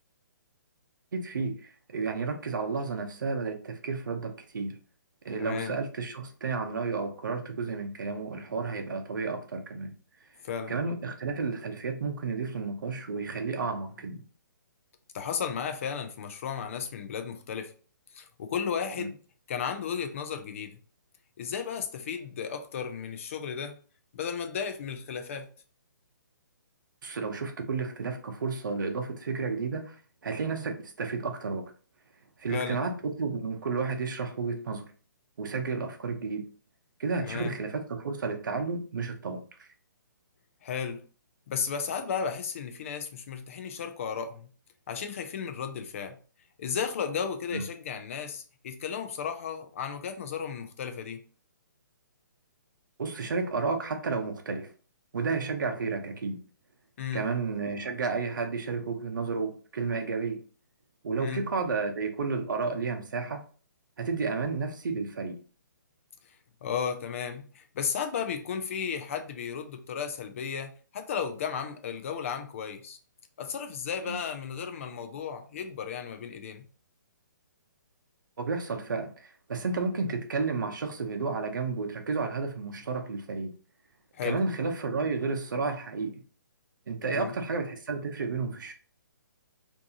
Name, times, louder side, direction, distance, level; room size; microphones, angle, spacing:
voice 1, 1.1-4.8 5.2-9.9 10.7-14.2 19.0-19.1 27.0-30.0 30.2-31.6 32.4-34.9 35.4-36.4 37.0-39.7 47.5-47.6 53.0-54.7 55.1-56.4 57.1-60.4 61.0-63.4 64.0-65.4 74.0-74.2 78.4-83.5 84.2-86.2 86.9-88.7, right 4 dB, 75° right, 0.6 m, -32 dB
voice 2, 5.4-5.8 10.4-10.7 15.1-17.7 18.1-19.2 19.5-20.8 21.4-23.8 24.1-25.5 32.5-32.8 37.2-37.6 40.6-41.0 41.5-44.5 44.9-46.2 46.6-51.2 57.0-57.3 61.2-61.4 66.6-73.0 73.4-76.6 84.2-84.4 87.0-87.3, left 7 dB, 40° left, 0.4 m, -34 dB
2.7 x 2.3 x 2.7 m
hypercardioid pair, 155°, 11 cm